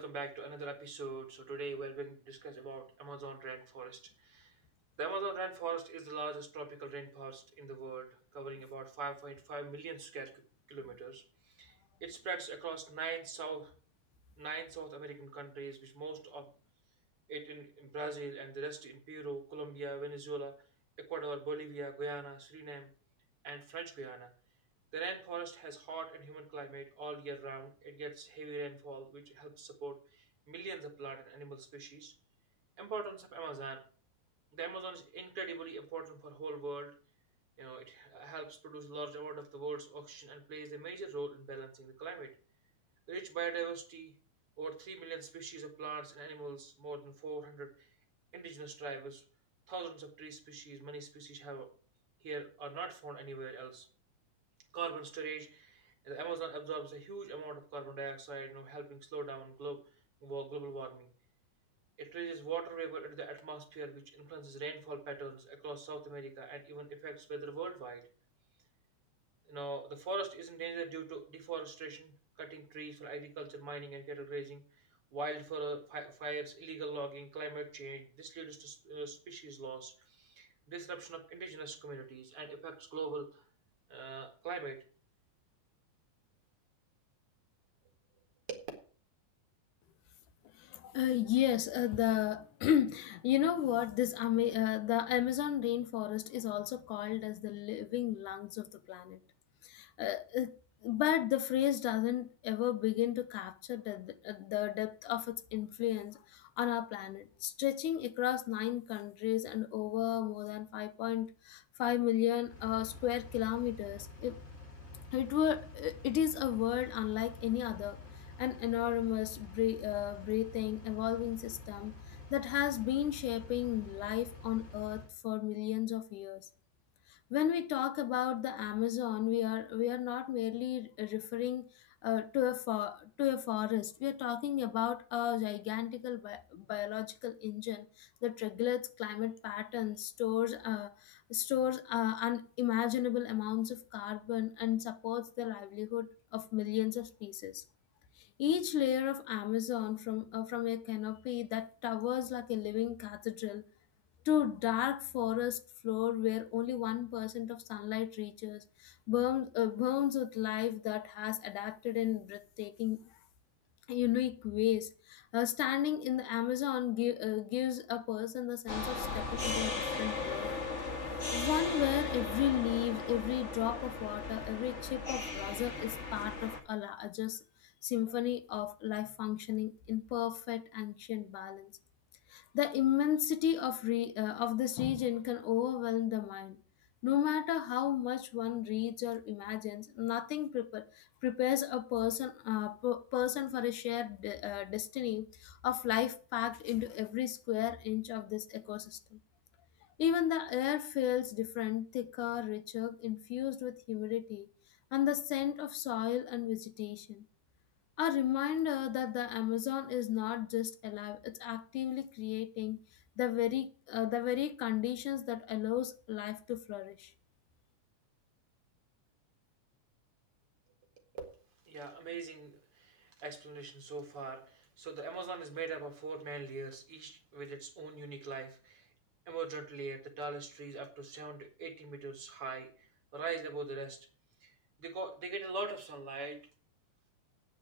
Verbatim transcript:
Welcome back to another episode. So today we're going to discuss about Amazon rainforest. The Amazon rainforest is the largest tropical rainforest in the world, covering about five point five million square ki- kilometers. It spreads across nine South nine South American countries, which most of it in, in Brazil and the rest in Peru, Colombia, Venezuela, Ecuador, Bolivia, Guyana, Suriname, and French Guiana. The rainforest has hot and humid climate all year round. It gets heavy rainfall, which helps support millions of plant and animal species. Importance of Amazon. The Amazon is incredibly important for whole world. You know, it helps produce a large amount of the world's oxygen and plays a major role in balancing the climate. Rich biodiversity, over three million species of plants and animals, more than four hundred indigenous tribes, thousands of tree species. Many species have here are not found anywhere else. Carbon storage. The Amazon absorbs a huge amount of carbon dioxide, you know, helping slow down glo- wa- global warming. It releases water vapor into the atmosphere, which influences rainfall patterns across South America and even affects weather worldwide. You know, the forest is in danger due to deforestation, cutting trees for agriculture, mining, and cattle grazing, wildfire fi- fires, illegal logging, climate change. This leads to uh, species loss, disruption of indigenous communities, and affects global uh, climate. Uh, yes, uh, the you know what this Ama- uh, the Amazon rainforest is also called as the living lungs of the planet. Uh, uh, but the phrase doesn't ever begin to capture the, the depth of its influence on our planet, stretching across nine countries and over more than five point five million uh, square kilometers. It, it were it is a world unlike any other, an enormous, bre- uh, breathing, evolving system that has been shaping life on Earth for millions of years. When we talk about the Amazon, we are we are not merely referring uh, to a for, to a forest. We are talking about a gigantical bi- biological engine that regulates climate patterns, stores uh, stores uh, unimaginable amounts of carbon, and supports the livelihood of millions of species. Each layer of Amazon, from uh, from a canopy that towers like a living cathedral to dark forest floor where only one percent of sunlight reaches, burns, uh, burns with life that has adapted in breathtaking unique ways. Uh, standing in the Amazon give, uh, gives a person the sense of stepping into a different world, one where every leaf, every drop of water, every chip of rustle is part of a larger symphony of life functioning in perfect ancient balance. The immensity of, re- uh, of this region can overwhelm the mind. No matter how much one reads or imagines, nothing prepare, prepares a person, uh, per- person for a shared de- uh, destiny of life packed into every square inch of this ecosystem. Even the air feels different, thicker, richer, infused with humidity and the scent of soil and vegetation. A reminder that the Amazon is not just alive, it's actively creating the very, uh, the very conditions that allows life to flourish. Yeah, amazing explanation so far. So the Amazon is made up of four main layers, each with its own unique life. Emergent layer, the tallest trees up to seven to eighty meters high, rise above the rest. They got they get a lot of sunlight,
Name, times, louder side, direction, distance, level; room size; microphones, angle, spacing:
voice 1, 0.0-4.6 5.0-10.3 10.7-11.7 12.0-13.7 14.4-16.5 17.3-20.5 21.0-22.9 23.4-24.3 24.9-32.1 32.8-33.8 34.5-36.9 37.6-42.3 43.1-44.1 44.6-47.9 48.3-49.2 49.7-51.7 52.2-53.9 54.7-59.8 60.2-61.1 62.0-68.0 69.5-74.6 75.1-83.4 83.9-84.8 88.5-88.6 221.1-221.3 221.6-228.9 229.3-234.0 234.4-234.5 234.8-236.4, right 4 dB, 50° right, 2.5 m, -42 dB
voice 2, 90.6-99.2 99.6-100.5 100.8-114.4 115.1-118.0 118.4-121.9 122.3-126.5 127.3-131.7 132.0-147.6 148.4-153.6 154.3-163.0 163.9-170.6 171.3-177.4 177.8-181.7 182.3-186.6 187.0-199.2 200.0-204.5 204.9-207.3 208.0-212.8 213.2-217.1, left 12 dB, 85° left, 2.3 m, -33 dB
Engine, 112.4-125.1, left 2 dB, 50° left, 3.6 m, -49 dB
sound 1, 168.7-176.6, left 3 dB, 30° left, 1.4 m, -37 dB
9.1 x 6.5 x 8.6 m
omnidirectional pair, 3.5 m